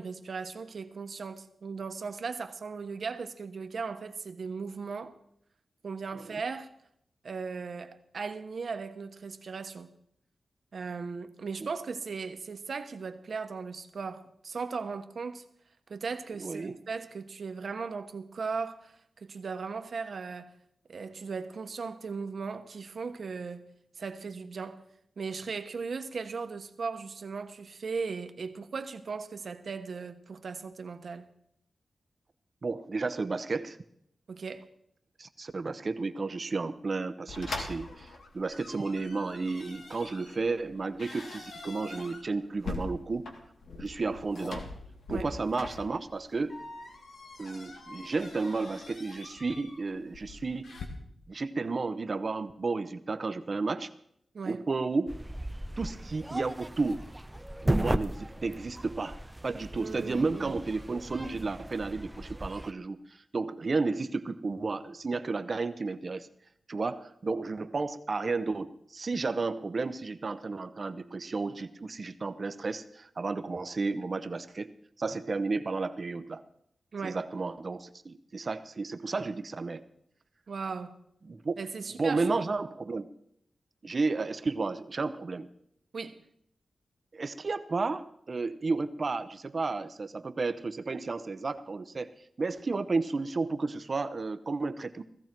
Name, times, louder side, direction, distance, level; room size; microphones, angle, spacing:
voice 1, 0.0-5.1 5.8-6.7 7.2-9.9 10.7-15.4 15.9-20.5 20.9-23.7 24.0-24.8 25.2-31.3 34.3-34.7 45.1-45.3 54.3-54.6 59.7-60.6 76.9-77.2 80.5-81.0 81.6-82.4 85.9-86.3, right 5 dB, 60° right, 1.1 m, -37 dB
voice 2, 16.4-16.8 32.6-33.8 35.2-43.3 43.8-44.7 45.1-46.5 47.4-50.7 51.3-53.9 54.4-55.2 55.8-57.0 57.6-59.2 59.4-66.3 66.7-74.7 75.0-76.4 77.0-79.8 81.2-81.6 82.0-83.1 83.8-85.5 87.1-92.1 92.4-95.0, right 3 dB, 40° right, 0.8 m, -32 dB
sound 1, 37.3-50.9, left 3 dB, 80° left, 2.3 m, -43 dB
sound 2, 55.1-62.7, right 1 dB, 10° right, 0.5 m, -36 dB
17.5 x 15.0 x 4.5 m
wide cardioid pair, 135°, 0 cm